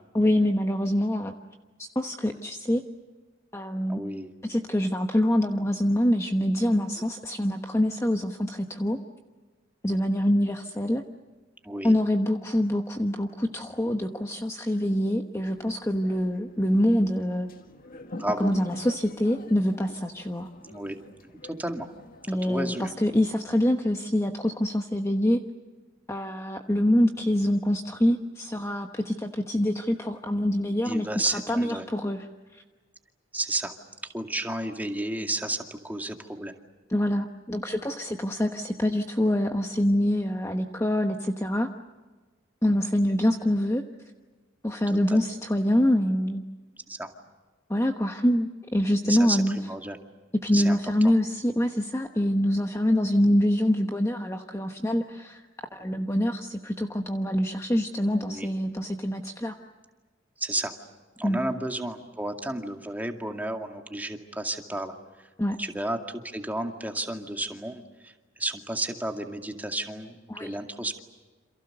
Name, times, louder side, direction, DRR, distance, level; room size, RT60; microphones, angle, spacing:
voice 1, 0.1-1.3 1.8-2.8 3.5-4.0 4.4-9.0 9.8-11.0 11.8-17.5 18.4-20.5 22.3-25.4 26.1-31.1 31.3-32.3 32.5-32.6 36.9-41.7 42.6-43.8 44.6-46.4 47.7-49.6 50.4-55.4 55.7-59.5 61.2-61.4 65.4-65.6 70.3-70.5, left 1 dB, 15° left, 4 dB, 1.1 m, -25 dB
voice 2, 3.9-4.3 11.6-11.9 18.2-18.5 20.7-21.0 21.2-21.9 22.4-22.9 30.8-31.9 33.3-33.7 34.0-36.5 44.9-45.2 46.9-47.1 49.0-50.0 50.5-50.8 51.0-51.1 58.1-58.5 60.4-60.7 61.2-65.3 65.6-71.0, right 1 dB, 10° right, 3 dB, 2.2 m, -32 dB
sound 1, 15.4-22.8, left 2 dB, 45° left, 1.7 m, -47 dB
28.5 x 27.5 x 6.7 m, 1.3 s
head